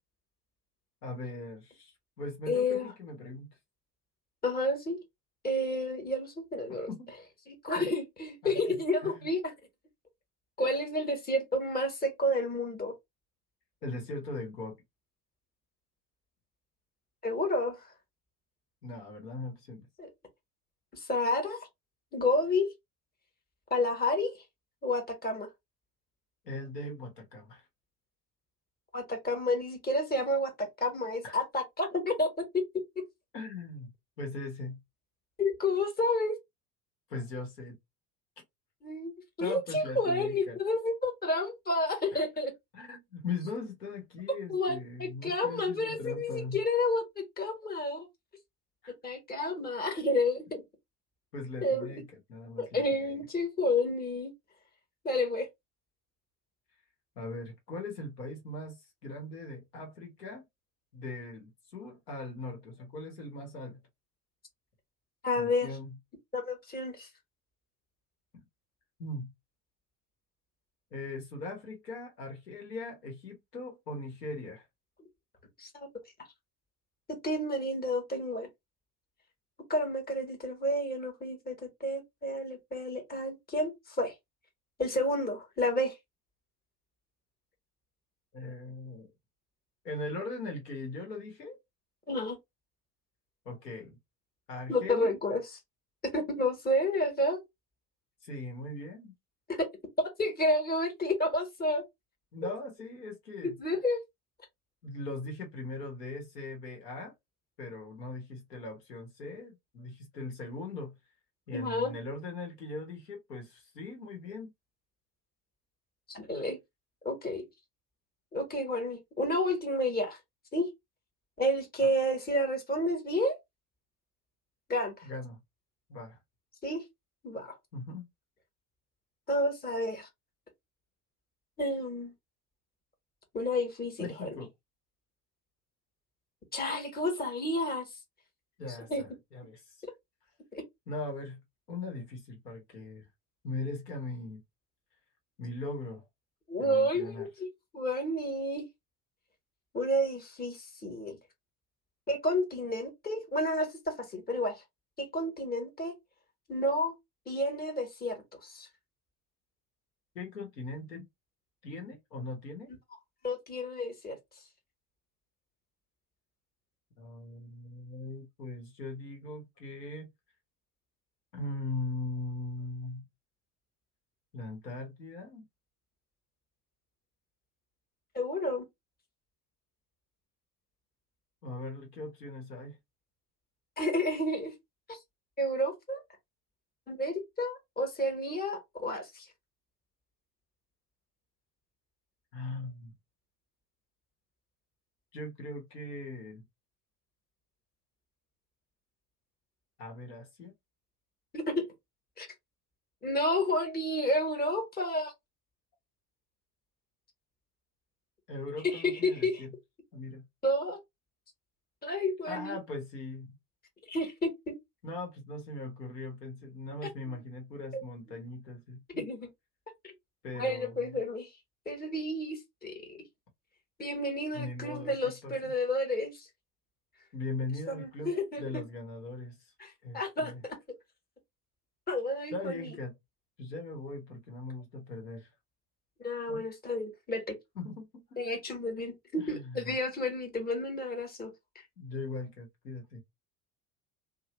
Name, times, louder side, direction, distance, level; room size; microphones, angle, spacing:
voice 1, 1.0-3.5 6.7-7.1 7.8-7.9 8.4-9.3 13.8-14.7 18.8-19.9 26.4-27.6 31.2-31.3 33.3-33.9 34.2-34.8 37.1-37.8 39.4-40.6 42.1-42.2 42.7-46.6 48.8-48.9 51.3-52.0 52.3-53.2 57.2-58.8 59.0-60.5 60.9-63.8 65.4-66.0 69.0-69.3 70.9-74.6 88.3-89.1 89.8-91.6 93.4-94.0 94.5-95.1 98.2-99.1 102.3-103.5 104.8-107.1 107.6-110.9 111.5-114.5 121.8-121.9 125.0-125.4 125.9-126.2 127.7-128.1 134.0-134.5 138.6-139.8 140.9-141.4 141.7-143.1 143.4-144.4 145.4-146.0 146.6-147.3 160.1-161.1 161.6-162.7 167.0-170.1 171.3-173.0 174.3-175.4 181.4-182.8 192.3-192.9 195.1-196.4 199.8-200.5 208.3-209.5 209.9-210.2 212.2-213.4 214.8-219.0 220.2-221.0 224.3-225.5 227.1-228.1 228.4-229.4 229.8-230.4 232.3-232.9 233.4-235.3 236.3-236.4 237.5-238.2 239.2-239.7 241.8-243.0, left 2 dB, 85° left, 1.2 m, -40 dB
voice 2, 2.5-2.9 4.4-5.0 5.4-6.9 7.5-9.4 10.6-12.9 17.2-17.9 20.0-20.1 20.9-21.6 22.1-22.7 23.7-24.4 24.8-25.5 28.9-32.4 35.4-36.4 38.8-39.1 39.4-42.5 44.5-48.1 49.0-50.6 51.6-51.9 52.6-54.3 55.0-55.5 65.2-65.7 66.3-67.1 75.6-75.9 77.2-78.5 79.7-84.1 84.8-85.9 92.1-92.4 94.7-95.4 96.1-97.4 99.5-99.6 100.0-101.8 102.4-102.5 103.4-104.0 111.5-111.9 116.1-116.6 117.0-117.4 118.3-120.2 120.5-120.7 121.4-123.4 124.7-125.1 126.6-126.8 127.2-127.6 129.3-130.1 131.6-132.1 133.3-134.4 136.5-137.8 138.7-139.0 140.5-140.6 146.5-147.5 147.7-148.7 149.7-151.2 152.1-154.6 155.0-156.0 156.5-156.9 157.3-158.7 163.2-164.2 178.1-178.6 183.8-184.5 184.9-185.0 185.4-186.0 186.9-189.3 201.3-201.7 202.2-202.3 203.0-205.1 208.7-209.4 210.4-210.8 211.8-212.6 213.9-214.6 217.7-217.8 219.0-219.3 220.3-221.3 221.7-223.0 223.8-226.3 227.7-228.6 229.6-230.5 231.9-232.7 236.0-237.3 238.2-241.3, left 1 dB, 20° left, 1.2 m, -30 dB
2.8 x 2.3 x 3.0 m
figure-of-eight pair, 65°, 48 cm